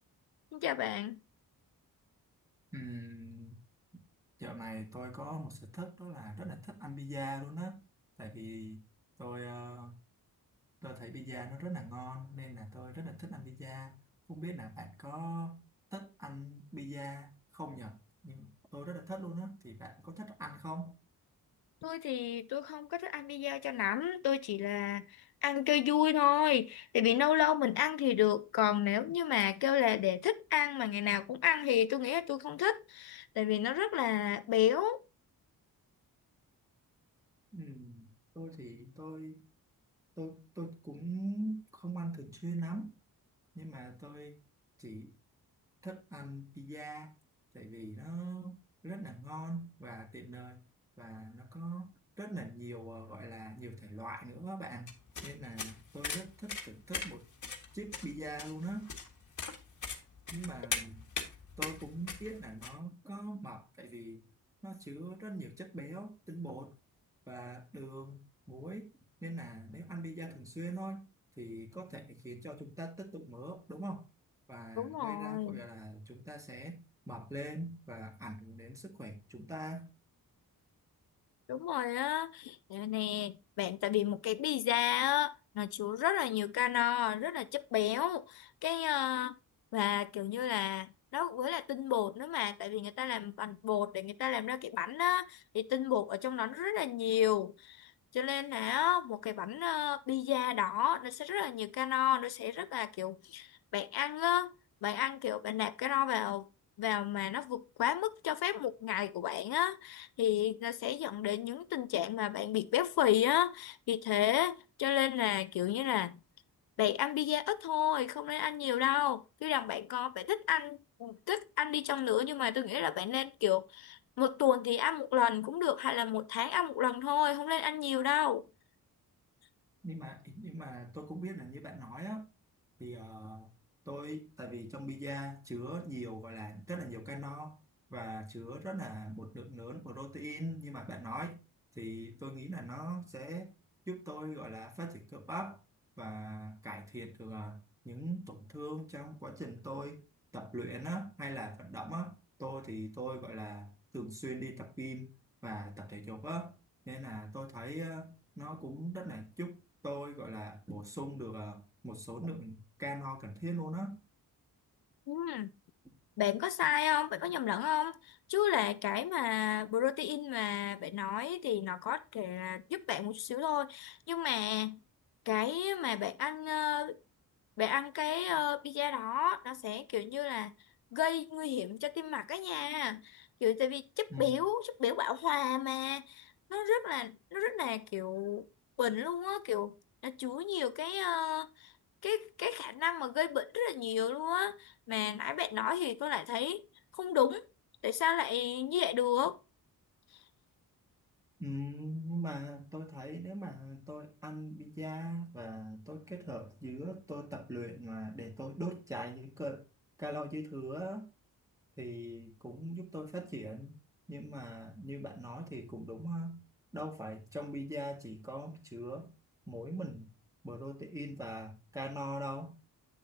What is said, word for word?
Xin chào bạn. Ừm, Dạo này tôi có một sở thích đó là rất là thích ăn pizza luôn á. Tại vì tôi ờ, tôi thấy pizza nó rất là ngon nên là tôi rất là thích ăn pizza. Không biết là bạn có thích ăn pizza không nhở? Nhưng tôi rất là thích luôn á. Thì bạn có thích ăn không? Tôi thì tôi không có thích ăn pizza cho lắm. Tôi chỉ là ăn cho vui thôi. Tại vì lâu lâu mình ăn thì được. Còn nếu như mà kêu là để thích ăn mà ngày nào cũng ăn thì tôi nghĩ là tôi không thích. Tại vì nó rất là béo. Ừm, tôi thì tôi tôi tôi cũng không ăn thường xuyên lắm, nhưng mà tôi chỉ thích ăn pizza tại vì nó rất là ngon và tiện lợi, và nó có rất là nhiều ờ, gọi là nhiều thể loại nữa các bạn, nên là tôi rất thích thưởng thức một chiếc pizza luôn á. Nhưng mà tôi cũng biết là nó có mập tại vì nó chứa rất nhiều chất béo, tinh bột và đường, muối, nên là nếu ăn pizza thường xuyên thôi thì có thể khiến cho chúng ta tích tụ mỡ, đúng không? Và Đúng gây ra gọi rồi. là chúng ta sẽ mập lên và ảnh hưởng đến sức khỏe của chúng ta. Đúng rồi á. Nè nè, bạn, tại vì một cái pizza á nó chứa rất là nhiều calo, rất là chất béo. Cái ờ, và kiểu như là nó với là tinh bột nữa, mà tại vì người ta làm bằng bột để người ta làm ra cái bánh á, thì tinh bột ở trong đó nó rất là nhiều. Cho nên là á, một cái bánh ờ, pizza đó nó sẽ rất là nhiều calo, nó sẽ rất là kiểu bạn ăn á, bạn ăn kiểu bạn nạp cái đó vào vào mà nó vượt quá mức cho phép một ngày của bạn á, thì nó sẽ dẫn đến những tình trạng mà bạn bị béo phì á. Vì thế cho nên là kiểu như là bạn ăn pizza ít thôi, không nên ăn nhiều đâu. Tuy rằng bạn có bạn thích ăn, thích ăn đi chăng nữa, nhưng mà tôi nghĩ là bạn nên kiểu một tuần thì ăn một lần cũng được, hay là một tháng ăn một lần thôi, không nên ăn nhiều đâu. Nhưng mà nhưng mà tôi cũng biết là như bạn nói á, thì ờ, tôi tại vì trong pizza chứa nhiều gọi là rất là nhiều calo và chứa rất là một lượng lớn protein như mà bạn nói, thì tôi nghĩ là nó sẽ giúp tôi gọi là phát triển cơ bắp và cải thiện được ờ, những tổn thương trong quá trình tôi tập luyện á, hay là vận động á. Tôi thì tôi gọi là thường xuyên đi tập gym và tập thể dục á, nên là tôi thấy ờ, nó cũng rất là giúp tôi gọi là bổ sung được ờ, một số lượng calo cần thiết luôn á. Ừ. Bạn có sai không? Bạn có nhầm lẫn không? Chứ là cái mà protein mà bạn nói thì nó có thể là giúp bạn một chút xíu thôi. Nhưng mà cái mà bạn ăn ờ, bạn ăn cái ờ, pizza đó nó sẽ kiểu như là gây nguy hiểm cho tim mạch đó nha. Kiểu tại vì chất Ừ. béo, chất béo bão hòa mà nó rất là nó rất là kiểu bệnh luôn á, kiểu nó chứa nhiều cái ờ, cái cái khả năng mà gây bệnh rất là nhiều luôn á. Mà nãy bạn nói thì tôi lại thấy không đúng. Tại sao lại như vậy được? Ừ, nhưng mà tôi thấy nếu mà tôi ăn pizza và tôi kết hợp giữa tôi tập luyện mà để tôi đốt cháy những cơ calo dư thừa á, thì cũng giúp tôi phát triển. Nhưng mà như bạn nói thì cũng đúng ha, đâu phải trong pizza chỉ có chứa mỗi mình protein và calo đâu.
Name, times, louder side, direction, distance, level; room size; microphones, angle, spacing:
voice 1, 0.5-1.2 21.8-35.0 74.8-75.6 81.5-89.3 89.7-104.5 104.8-106.5 106.8-116.1 116.8-128.5 165.1-165.5 166.2-174.8 175.3-177.0 177.6-180.5 180.9-188.5 188.8-189.7 190.0-191.7 192.0-196.6 197.0-197.4 197.8-199.4, left 12 dB, 75° left, 0.5 m, -32 dB
voice 2, 2.7-3.6 4.4-7.8 8.2-8.8 9.2-10.0 10.8-14.0 14.3-15.6 15.9-18.0 18.2-20.9 37.5-38.1 38.4-39.4 40.2-42.9 43.5-44.4 44.8-45.1 45.8-47.1 47.5-50.6 51.0-51.9 52.2-54.9 55.2-57.2 57.7-58.9 60.3-61.1 61.6-64.2 64.6-66.7 67.3-68.2 68.5-68.9 69.2-71.0 71.4-74.0 74.5-76.8 77.1-79.9 129.8-132.3 132.8-133.5 133.9-137.6 137.9-141.4 141.8-143.5 143.9-145.6 146.0-147.6 147.8-150.0 150.3-155.1 155.4-156.5 156.9-159.6 159.8-164.0 184.1-184.3 201.4-209.6 210.0-211.1 211.8-213.8 214.1-216.4 216.7-219.1 219.5-220.1 220.4-222.6, right 1 dB, 10° right, 1.9 m, -42 dB
sound 1, 54.9-62.7, left 5 dB, 50° left, 1.7 m, -40 dB
9.4 x 6.7 x 2.7 m
cardioid pair, 80°, 38 cm